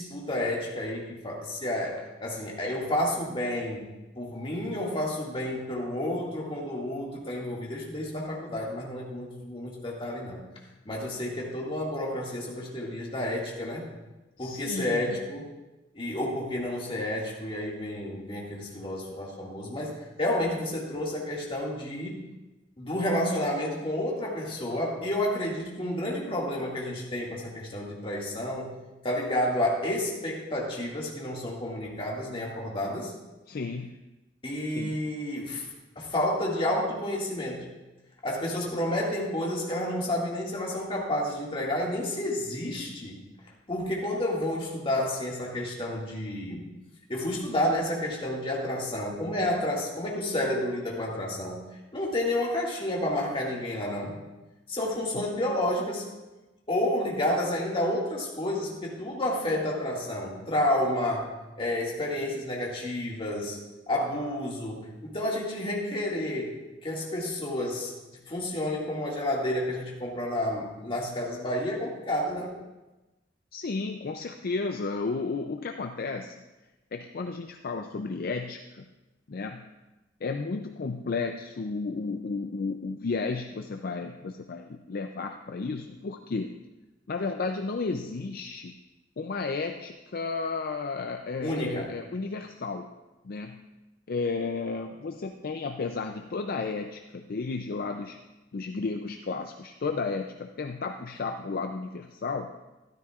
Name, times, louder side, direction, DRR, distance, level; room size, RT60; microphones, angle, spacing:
voice 1, 0.0-10.4 10.9-13.9 14.4-15.5 16.0-22.2 22.8-28.8 29.0-33.1 34.4-35.7 36.0-37.7 38.2-43.2 43.7-46.7 47.1-51.6 51.9-54.2 54.7-56.1 56.7-61.3 61.6-63.6 63.9-66.6 66.8-67.9 68.3-72.6 91.4-91.9, left 1 dB, 30° left, -3 dB, 2.0 m, -30 dB
voice 2, 14.4-15.2 33.5-34.0 34.8-35.0 55.1-55.2 73.5-76.4 76.9-78.9 79.3-79.7 80.2-86.5 87.1-88.7 89.2-92.9 93.2-93.7 94.1-98.2 98.5-102.5, left 4 dB, 55° left, 5 dB, 0.5 m, -33 dB
13.0 x 12.5 x 2.4 m, 1.1 s
head